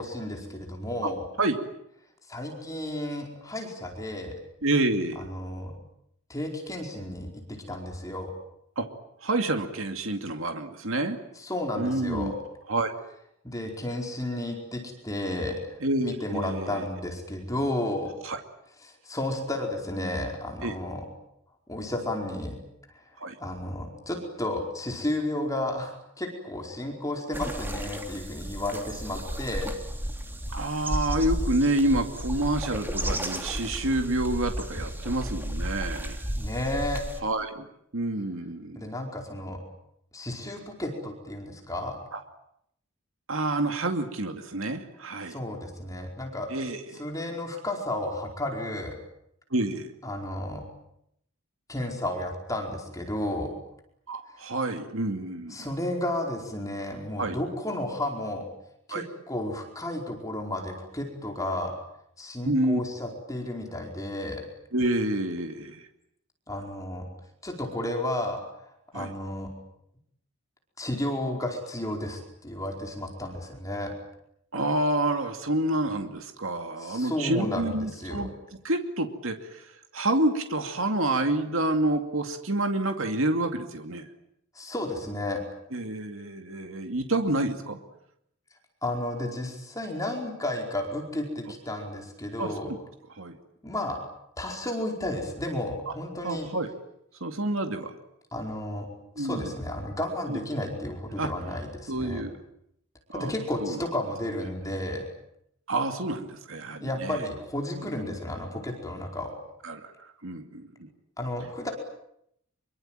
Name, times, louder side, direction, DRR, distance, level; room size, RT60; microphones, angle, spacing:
voice 1, 0.0-1.2 2.3-4.3 5.2-5.7 6.3-7.3 7.7-8.3 11.4-12.4 13.4-15.6 16.0-18.1 18.8-21.0 21.7-22.6 22.9-23.0 23.4-29.7 36.4-37.0 38.7-39.6 40.1-42.0 45.3-46.5 47.0-48.9 50.0-50.6 51.7-53.5 55.5-58.5 58.9-61.7 62.2-64.4 66.5-67.0 67.4-68.4 68.9-69.5 70.8-73.9 76.8-78.3 84.5-85.4 88.8-92.7 93.6-94.0 94.4-96.5 98.3-98.9 99.2-102.2 103.1-105.1 106.8-109.3 111.2-111.7, left 1 dB, 15° left, 1 dB, 4.8 m, -32 dB
voice 2, 4.6-5.2 8.8-8.9 9.2-11.2 11.8-12.3 12.7-12.9 15.8-16.8 18.2-18.4 20.6-20.8 23.2-23.4 30.5-36.3 37.2-37.6 37.9-38.9 42.1-42.2 43.3-45.4 46.5-47.0 49.5-49.9 54.1-55.7 57.2-57.4 58.9-59.0 62.4-62.8 64.7-65.9 68.9-69.1 74.5-78.3 78.6-84.1 85.7-87.8 92.4-92.8 93.1-93.4 95.9-96.0 96.2-96.7 97.2-98.0 99.2-99.5 100.3-100.4 101.2-101.3 101.9-102.3 103.1-103.3 103.6-103.8 105.7-107.2 107.7-107.9 109.6-110.9, right 2 dB, 70° right, 6 dB, 2.4 m, -28 dB
sound 1, 27.3-37.2, equal, 10° right, 3.0 m, -33 dB
25.5 x 24.0 x 9.1 m, 0.75 s
head